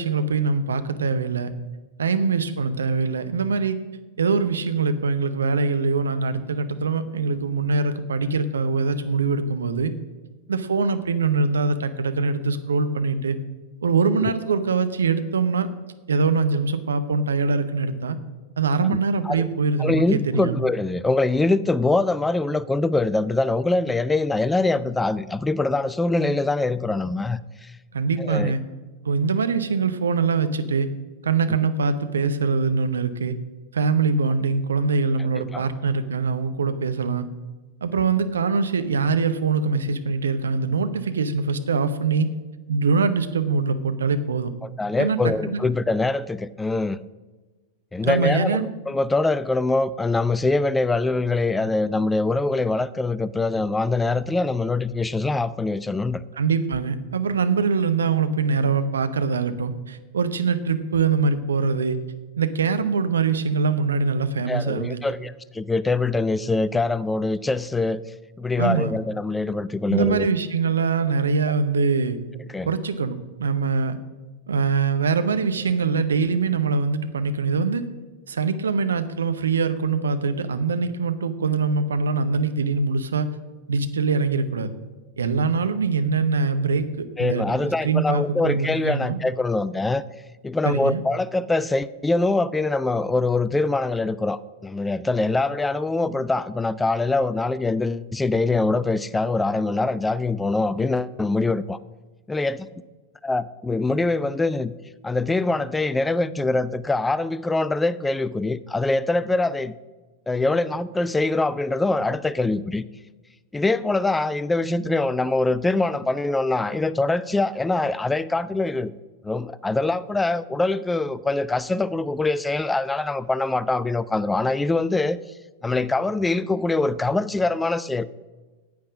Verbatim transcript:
விஷயங்கள போய் நம்ம பார்க்க தேவையில்ல. டைம் வேஸ்ட் பண்ண தேவையில்ல. இந்த மாரி ஏதோ ஒரு விஷயங்கள் இப்ப எங்களுக்கு வேலைகள்லயோ, நாங்க அடுத்த கட்டத்தில எங்களுக்கு முன்னேறக்கு படிக்கிறதுக்காகவோ ஏதாச்சும் முடிவு எடுக்கும்போது, இந்த ஃபோன் அப்படின்னு ஒண்ணு இருந்தா அத டக்கு டக்குன்னு எடுத்து ஸ்க்ரோல் பண்ணிட்டு, ஒரு 1 மணி நேரத்துக்கு ஒருக்காவாச்சும் எடுத்தோம்னா, ஏதோ ஒரு அஞ்சு நிமிஷம் பார்ப்போம் டயர்டா இருக்குன்னு எடுத்தா, அது அரை மணி நேரம் அது அப்படியே போயிருது உங்கள நமக்கே இழுத்து கொண்டு தெரியாம. போயிடுது. உங்கள இழுத்து போத மாரி உள்ள கொண்டு போயிடுது. அப்படித்தானே? உங்கள இல்ல என்னையும் தான். எல்லாரையும் அப்படித்தான். அது அப்படிப்பட்டதான சூழ்நிலையில தானே இருக்கிறோம் நம்ம. கண்டிப்பாங்க. இப்போ இந்த மாரி விஷயங்கள் ஃபோனெல்லாம் வச்சுட்டு, கண்ண கண்ண பார்த்து பேசுறதுன்னு ஒண்ணு இருக்கு. ஃபேமிலி பாண்டிங், குழந்தைகள் நம்மளோட கண்டிப்பா. பார்ட்னர் இருக்காங்க, அவங்க கூட பேசலாம். அப்புறம் வந்து கான்வர்சே யார் யார் ஃபோனுக்கு மெசேஜ் பண்ணிட்டே இருக்காங்க. இந்த நோட்டிஃபிகேஷன ஃபர்ஸ்ட்டு ஆஃப் பண்ணி, டூ நாட் டிஸ்டர்ப் மோட்ல போட்டாலே போதும். போட்டாலே ஏன்னா போதும். டக்கு ஒரு டக்கு குறிப்பிட்ட நேரத்துக்கு. ம். எந்த ஆமா நேரம் நம்ம யாரையாவது குடும்பத்தோட இருக்கணுமோ, அ நம்ம செய்ய வேண்டிய அலுவல்களை, அது நம்முடைய உறவுகளை வளர்க்கிறதுக்கு பிரயோஜனம். அந்த நேரத்தில நம்ம நோட்டிஃபிகேஷன்ஸ்லாம் ஆஃப் பண்ணி வச்சிரணுன்ற. கண்டிப்பாங்க. அப்புறம் நண்பர்கள் இருந்தா அவங்கள போய் நேரா பார்க்கறதாகட்டும், ஒரு சின்ன ட்ரிப்பு அந்த மாரி போறது, இந்த கேரம் போர்டு மாரி விஷயங்கள்லாம் முன்னாடி நல்லா ஃபேமஸா இருந்துச்சு. இன்டோர் கேம்ஸ் இருக்கு. Table tennis, carrom board, chess இப்படி ஆமா. காரியங்கள்ல நம்மள ஈடுபடுத்திக் இந்த கொள்ளுகிறது மாரி விஷயங்கள்லாம் நெறையா வந்து இருக்கு. குறைச்சுக்கணும். நம்ம அ வேற மாரி விஷயங்கள்ல டெய்லியுமே நம்மள வந்துட்டு பண்ணிக்கணும். இத வந்து சனிக்கிழமை, ஞாயிற்றுக்கிழமை ஃப்ரீயா இருக்கும்னு பார்த்துக்கிட்டு, அந்த அன்னைக்கு மட்டும் உட்காந்து நம்ம பண்ணலாம்னு அந்த அன்னைக்கு திடீர்னு முழுசா டிஜிட்டல்லயே இறங்கிரக்கூடாது. எல்லா நாளும் நீங்க என்னென்ன பிரேக் இந்த ஏமா அதுதான் இப்ப ஸ்க்ரீன் நான் உங்ககிட்ட ஒரு பார்க்கறதுக்கு கேள்வியா எடுக்கிறீங்களோ நான் கேட்கணும்னு வந்தேன். இப்ப நம்ம சரிங்க. ஒரு பழக்கத்த செய்யணும் அப்படின்னு நம்ம ஒரு ஒரு தீர்மானங்கள் எடுக்கிறோம். நம்முடைய எத்தன எல்லாருடைய அனுபவமும் அப்படித்தான். இப்ப நான் காலையில ஒரு நாளைக்கு எந்திரிச்சு டெய்லி என் உடற்பயிற்சிக்காக ஒரு அரை மணி நேரம் ஜாக்கிங் போணும் அப்படின்னு நம்ம முடிவெடுப்போம். இதுல எத்தன மு முடிவை வந்து அந்த தீர்மானத்தை நிறைவேற்றுகிறதுக்கு ஆரம்பிக்கிறோன்றதே கேள்விக்குறி. அதுல எத்தன பேர் அதை அ எவ்வளவு நாட்கள் செய்கிறோம் அப்படின்றதும் அடுத்த கேள்விக்குறி. இதே போல தான் இந்த விஷயத்திலயும் நம்ம ஒரு தீர்மானம் பண்ணினோம்னா, இத தொடர்ச்சியா ஏன்னா அதை காட்டிலும் இது ரொம் அதெல்லாம் கூட உடலுக்கு கொஞ்சம் கஷ்டத்த குடுக்கக்கூடிய செயல். அதனால நம்ம பண்ண மாட்டோம் அப்படின்னு உட்கார்ந்துருவோம். ஆனா இது வந்து நம்மளை கவர்ந்து இழுக்கக்கூடிய ஒரு கவர்ச்சிகரமான செயல்.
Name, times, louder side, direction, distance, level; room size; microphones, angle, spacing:
voice 1, 0.0-1.5 2.0-3.8 4.2-9.9 10.5-13.4 13.8-15.7 16.1-18.2 18.6-20.7 27.9-28.6 29.0-30.9 31.2-33.4 33.7-37.3 37.8-42.3 42.7-44.5 45.0-45.2 45.5-45.6 48.0-48.7 56.4-62.0 62.4-65.0 68.6-68.9 69.9-72.2 72.6-74.0 74.5-77.8 78.3-83.4 83.7-84.7 85.2-89.2 90.6-91.0, right 4 dB, 70° right, 0.7 m, -23 dB
voice 2, 19.8-27.7 28.2-28.5 35.5-35.6 44.8-47.0 47.9-56.2 64.5-68.0 68.4-70.3 72.5-72.7 87.2-90.0 90.4-94.4 94.6-101.8 102.3-102.7 103.2-104.7 105.0-109.7 110.3-112.8 113.5-118.9 119.2-125.2 125.6-128.1, left 2 dB, 10° left, 0.3 m, -23 dB
9.4 x 8.6 x 6.2 m
figure-of-eight pair, 90°, 0 cm